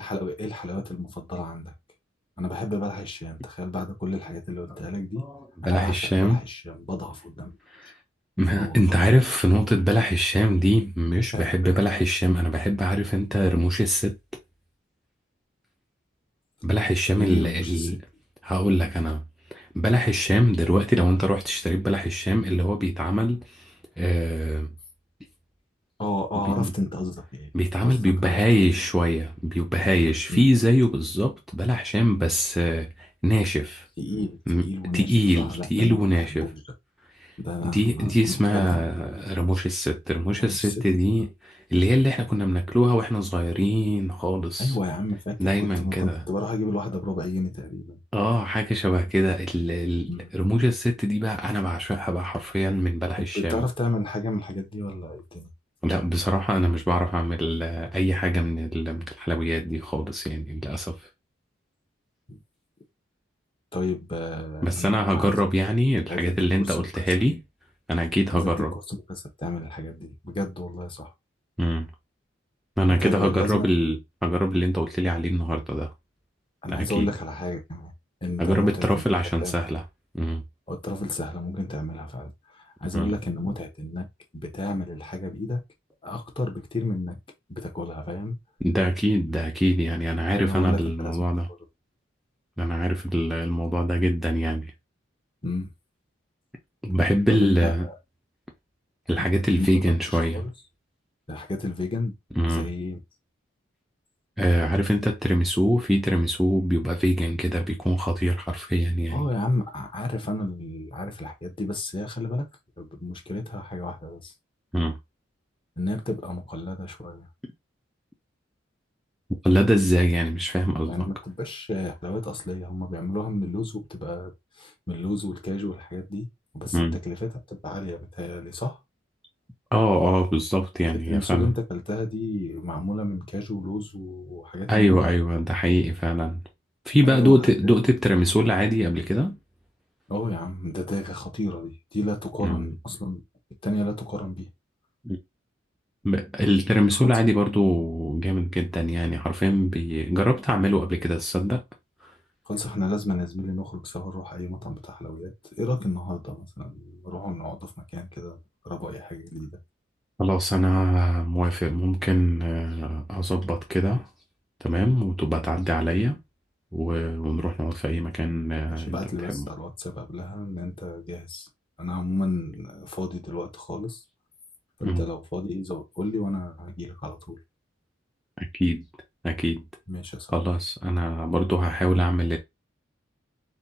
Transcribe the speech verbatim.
حلوي ايه الحلويات المفضلة عندك؟ انا بحب بلح الشام، تخيل بعد كل الحاجات اللي قلتها لك دي انا بلح بعشق بلح الشام. الشام، بضعف قدامه. ما انت عارف في نقطة بلح الشام دي مش بحب بلح الشام، انا بحب، عارف انت رموش الست؟ بلح الشام ايه ال... رموش ال... الست؟ هقول لك انا. بلح الشام دلوقتي لو انت رحت اشتريت بلح الشام اللي هو بيتعمل آه اه اه بي... عرفت انت قصدك ايه. بيتعمل قصدك بيبقى على هايش شوية، بيبقى هايش فيه زيه بالظبط بلح شام بس آه ناشف. تقيل م- تقيل وناشف، تقيل صح، لا ده تقيل انا ما وناشف. بحبوش ده. ده دي انا دي مش قادر عليه. اسمها رموش الست. رموش رموش الست الست. دي اللي هي اللي احنا كنا بناكلوها واحنا صغيرين خالص. ايوه يا عم فاكر، كنت دايما كنت كده. بروح اجيب الواحده بربع جنيه تقريبا. اه حاجة شبه كده. ال- ال- مم. رموش الست دي بقى انا بعشقها بقى حرفيا من بلح طب الشام. بتعرف تعمل حاجه من الحاجات دي ولا ايه الدنيا؟ لا بصراحة انا مش بعرف اعمل آه، اي حاجة من ال- من الحلويات دي خالص يعني للأسف. طيب آه، بس انا انا هجرب عايزك يعني عايزك الحاجات اللي تدوق انت قلتها السكر. لي. انا اكيد عايزك تدوق هجرب. السكر بتعمل الحاجات دي بجد والله، صح. مم. انا انت كده هجرب لازم. ال... هجرب اللي انت قلت لي عليه النهارده ده. انا ده عايز اقول اكيد. لك على حاجه كمان. انت هجرب متعه الترافل انك عشان تعمل سهله. امم. او الترافل سهله ممكن تعملها فعلا. عايز اقول امم. لك ان متعه انك بتعمل الحاجه بايدك اكتر بكتير من انك بتاكلها، فاهم. ده اكيد ده اكيد يعني انا انا عارف انا بقول لك انت لازم الموضوع ده. تاكلها. انا عارف ال- الموضوع ده جدا يعني. امم. بحب طب انت ال... الحاجات ما الفيجن جربتش شويه. خالص الحاجات الفيجن؟ زي امم. ايه؟ آه عارف انت التيراميسو؟ في تيراميسو بيبقى فيجن كده بيكون خطير حرفيا اه يعني. يا عم عارف انا ال- عارف الحاجات دي، بس هي خلي بالك مشكلتها حاجه واحده بس، امم. ان هي بتبقى مقلده شويه. مقلدة ازاي يعني؟ مش فاهم يعني ما قصدك. بتبقاش حلويات أصلية، هما بيعملوها من اللوز وبتبقى من اللوز والكاجو والحاجات دي، بس تكلفتها بتبقى عالية بتهيألي، صح؟ اه اه بالظبط يعني هي التيراميسو اللي فعلا. انت اكلتها دي معمولة من كاجو ولوز وحاجات من ايوه دي. ايوه ده حقيقي فعلا. في بقى ايوه دقت حاجات. دقت التيراميسو العادي قبل كده. اه يا عم ده ده خطيرة، دي دي لا تقارن مم. اصلا، التانية لا تقارن بيها. ب- التيراميسو خلص. العادي برضو جامد جدا يعني حرفيا بي... جربت اعمله قبل كده تصدق. خلص احنا لازم يا زميلي نخرج سوا، نروح اي مطعم بتاع حلويات، ايه رأيك النهاردة مثلا نروح نقعد في مكان كده نجربوا اي حاجة جديدة؟ خلاص انا موافق. ممكن آه، اظبط كده. تمام وتبقى تعدي عليا و... ونروح نقعد في اي مكان آه، ماشي، انت ابعت لي بس بتحبه. على الواتساب قبلها ان انت جاهز. انا عموما فاضي دلوقتي خالص، فانت مم. لو فاضي زود قول لي وانا هجيلك على طول. اكيد اكيد. ماشي يا صاحبي. خلاص انا برضو هحاول اعمل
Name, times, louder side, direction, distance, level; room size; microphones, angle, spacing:
voice 1, 0.0-1.7 2.4-5.3 5.6-7.6 8.6-8.9 11.3-11.5 17.2-17.9 26.0-27.5 27.8-28.7 30.3-30.4 34.0-36.6 37.4-38.8 40.4-40.7 44.6-48.0 50.1-50.3 53.3-55.5 62.3-62.4 63.7-65.5 66.1-66.9 68.3-71.1 72.9-73.7 76.6-77.9 78.2-78.9 79.4-79.6 80.7-84.1 84.3-85.6 86.0-87.2 87.5-88.4 90.3-91.6 95.4-95.7 97.3-97.9 99.6-100.5 101.3-102.1 102.5-103.0 109.1-112.5 112.8-114.3 115.8-117.3 120.8-124.3 124.6-126.3 126.5-128.8 131.1-135.0 137.0-137.7 140.1-143.2 143.6-144.5 146.9-147.0 152.5-158.4 158.6-159.6 168.7-171.5 171.8-174.0 174.8-177.4 179.9-180.3, left 2 dB, 25° left, 0.8 m, -31 dB
voice 2, 5.2-6.4 7.7-7.9 8.4-14.2 16.6-18.0 18.4-19.2 19.5-24.7 26.5-26.7 27.5-33.9 34.5-34.7 34.9-36.5 37.2-37.3 37.7-44.8 45.4-46.2 48.1-53.6 55.8-61.0 64.6-67.4 67.9-68.7 71.6-71.9 72.8-75.9 76.7-77.1 78.4-79.8 80.1-80.4 82.9-83.1 88.6-91.5 92.6-94.7 96.8-97.9 99.1-100.5 102.4-102.7 104.4-109.2 114.7-115.0 119.4-120.9 126.7-127.0 129.7-131.5 134.7-136.4 136.9-139.4 142.4-142.7 145.0-145.2 146.0-151.6 152.0-152.1 160.2-164.1 164.6-166.2 166.7-169.5 174.8-175.1 178.6-178.8 179.2-179.6 180.3-182.4, equal, ahead, 0.5 m, -23 dB
4.2 x 2.2 x 4.0 m
head